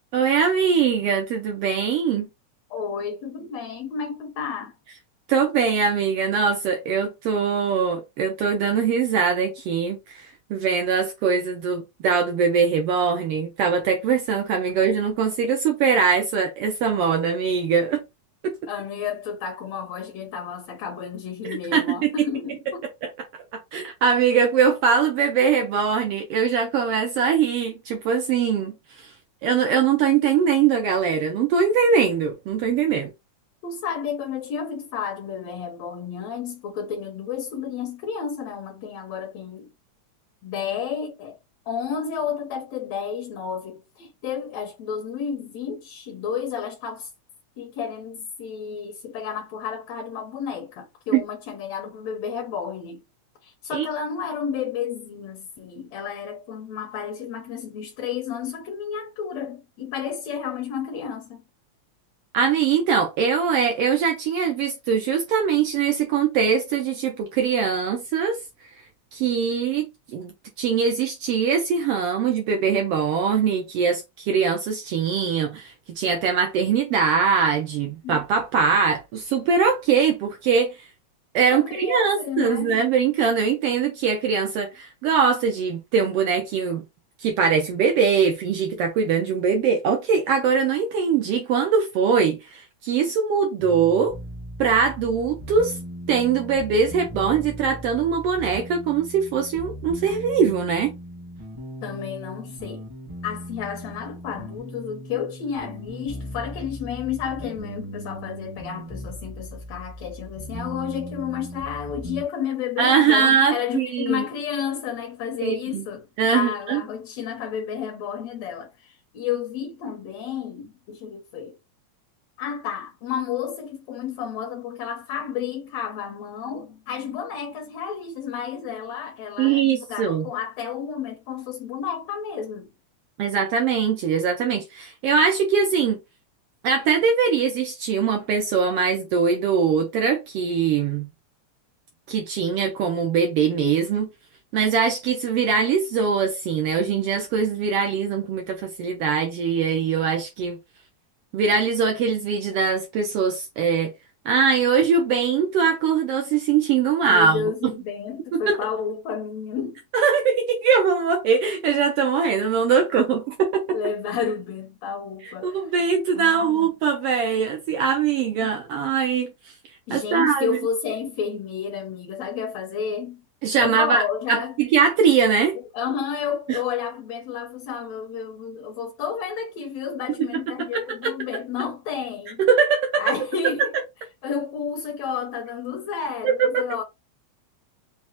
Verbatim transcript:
Oi, amiga, tudo bem? Oi, tudo bem? Como é que tu tá? Tô bem, amiga. Nossa, eu tô, eu tô dando risada aqui, vendo as coisas do tal do bebê reborn. Tava até conversando com a amiga hoje, eu não consigo superar essa, essa moda, amiga. Amiga, tu tá com uma voz de quem tava se acabando de rir mesmo, ó. Amiga, quando eu falo bebê reborn, eu já começo a rir. Tipo assim, eu, não- eu não tô entendendo a galera. Não tô entendendo, não tô entendendo. Tu sabia que eu já tinha ouvido falar de bebê reborn antes, porque eu tenho duas sobrinhas crianças, né? Uma tem agora tem dez, é, onze, a outra deve ter dez, nove. Teve, acho que em dois mil e vinte e dois elas estavam se querendo se, se pegar na porrada por causa de uma boneca, porque uma tinha ganhado pro bebê reborn. Só que ela não era um bebezinho assim. Ela era com uma aparência de uma criança de uns três anos, só que miniatura. E parecia realmente uma criança. Amiga, então, eu, é, eu já tinha visto justamente nesse contexto de, tipo, crianças que tinha, existia esse ramo de bebê reborn, que as crianças tinham, que tinha até maternidade, papapá, super ok, porque eram São crianças, crianças, né? né, brincando. Eu entendo que a criança gosta de ter um bonequinho que parece um bebê, fingir que tá cuidando de um bebê. Ok, agora eu não entendi quando foi que isso mudou para adultos tendo bebês reborns e tratando uma boneca como se fosse um, um ser vivo, né? Também não sei. Assim, relacionado com adultos, o que eu tinha visto, fora aqueles memes, sabe aquele meme que o pessoal fazia, pegava uma pessoa assim, a pessoa ficava quietinha, assim, ah, hoje aqui eu vou mostrar o dia com a minha bebê reborn. Aham, Era de um vídeo de uma sim, criança, né, que fazia sim. isso, a, a Aham. rotina com a bebê reborn dela. E eu vi também, deixa eu ver o que foi. Ah, tá. Uma moça que ficou muito famosa porque ela fabricava à mão as bonecas realistas, mas ela, ela divulgava Isso. com, até o momento como se fosse boneca mesmo. Exatamente, exatamente. Eu acho que assim, até deveria existir uma pessoa mais doida ou outra que que tinha como bebê mesmo, mas eu acho que isso viralizou assim, né? Hoje em dia as coisas viralizam com muita facilidade e aí eu acho que viralizou aqueles vídeos das pessoas, é, ai, hoje o Bento acordou se sentindo Meu mal. Deus, o Bento foi com a lupa, menino. Eu vou morrer, eu já tô morrendo, não dou conta. Levaram o Bento pra UPA. O Bento da Ai, UPA, velho, assim, amiga, ai, gente, se eu sabe? fosse a enfermeira, amiga, sabe o que eu ia fazer? Eu Chamava vou, eu a já. psiquiatria, né? Aham, eu, eu olhava pro Bento lá e falava assim, ó, eu, eu, eu, vou- tô vendo aqui, viu, os batimentos cardíacos do Bento. Não tem. Aí, o pulso aqui, ó, tá dando zero. Eu falei, ó,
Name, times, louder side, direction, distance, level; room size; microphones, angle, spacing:
voice 1, 0.1-2.3 5.3-18.0 18.4-18.5 21.4-22.1 23.5-29.1 29.4-33.1 51.1-51.2 53.7-53.9 62.3-68.4 69.1-80.8 81.3-86.8 87.2-94.1 94.6-95.8 96.1-100.9 112.8-114.2 115.4-115.8 116.2-116.8 129.4-130.3 133.2-136.0 136.6-141.1 142.1-144.1 144.5-150.6 151.3-153.9 154.2-157.7 158.3-158.6 159.9-163.8 165.4-169.3 169.9-170.6 173.4-174.0 174.3-175.6 176.5-176.6 180.7-181.1 182.4-183.1 186.2-186.6, right 6 dB, 85° right, 1.3 m, -22 dB
voice 2, 2.7-4.7 18.7-22.8 33.6-39.7 40.4-41.4 41.7-47.1 47.6-53.0 53.4-61.4 78.0-78.2 81.5-82.8 101.8-102.9 103.2-121.6 122.4-132.7 157.1-159.8 163.7-165.7 166.2-166.7 168.4-168.6 169.9-173.2 173.6-174.5 175.6-182.4 183.0-183.7 184.2-186.8, left 7 dB, 75° left, 1.8 m, -31 dB
sound 1, 93.6-112.2, equal, 25° right, 0.6 m, -38 dB
5.5 x 2.1 x 3.0 m
omnidirectional pair, 3.4 m